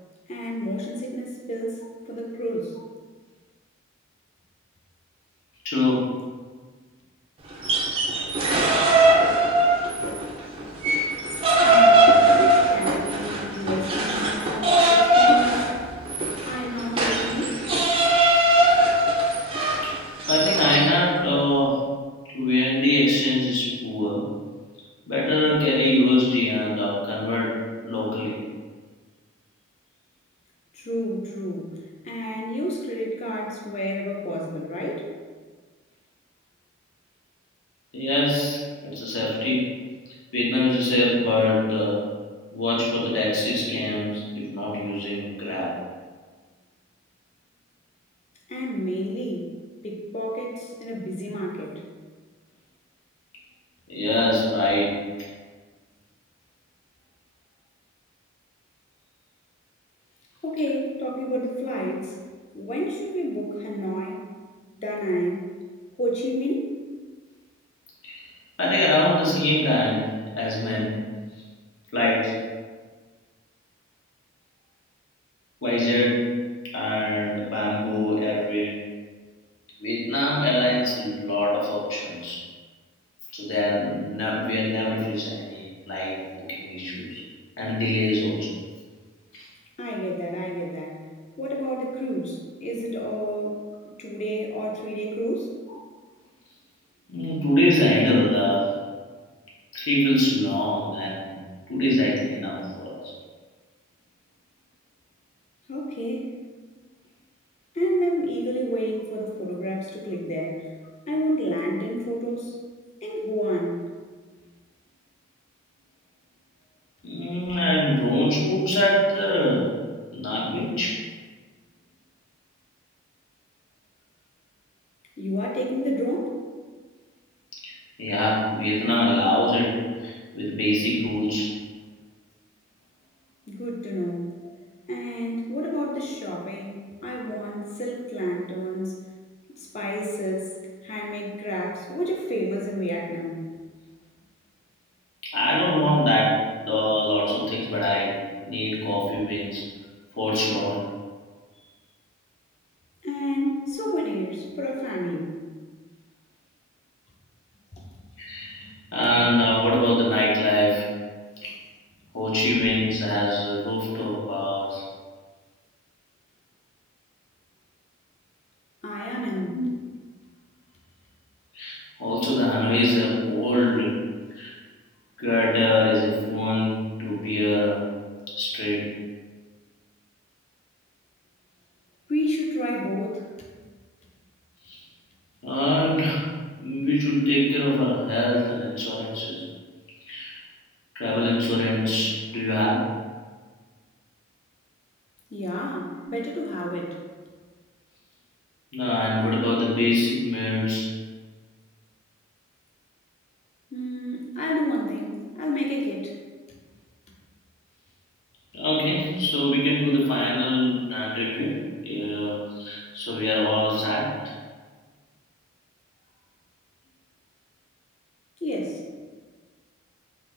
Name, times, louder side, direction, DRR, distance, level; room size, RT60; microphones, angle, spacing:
voice 1, 0.3-1.8 2.1-2.7 11.6-15.7 16.5-17.6 30.7-31.7 32.0-35.1 48.5-49.5 49.8-51.7 60.4-62.2 62.5-64.2 64.8-65.5 66.0-66.7 89.8-91.0 91.4-93.6 94.0-95.5 105.7-106.3 107.7-110.6 111.1-112.6 113.0-113.9 125.2-126.4 133.5-134.3 134.9-139.0 139.6-140.5 140.8-143.4 153.0-155.4 157.8-157.9 168.8-169.6 182.1-183.3 195.3-197.0 203.7-206.2 218.4-218.8, equal, 35° left, -1 dB, 0.4 m, -29 dB
voice 2, 5.6-6.1 11.7-12.2 19.8-20.0 20.3-21.8 22.3-24.2 25.1-27.5 27.8-28.4 37.9-39.6 40.3-42.0 42.5-45.7 53.9-54.9 61.7-61.8 68.0-68.3 68.6-71.0 71.9-72.3 75.6-76.3 76.7-78.8 79.8-82.4 83.3-87.2 87.6-88.5 89.3-89.5 97.1-98.7 99.7-101.3 101.7-103.1 117.0-119.7 120.1-121.0 127.6-127.7 128.0-129.8 130.0-131.5 145.2-148.2 148.4-149.6 150.2-150.8 158.2-160.9 161.4-161.5 162.1-164.8 169.5-169.6 171.5-173.9 174.4-174.5 175.2-177.8 178.4-178.9 184.7-184.8 185.4-186.2 186.6-189.5 190.1-190.4 190.9-192.9 198.7-200.9 208.5-211.5 211.8-214.1, left 1 dB, 85° left, -5 dB, 0.9 m, -24 dB
sound 1, 7.5-10.3 10.6-20.9, right 1 dB, 25° right, 0.4 m, -19 dB
3.3 x 2.3 x 3.2 m, 1.5 s
head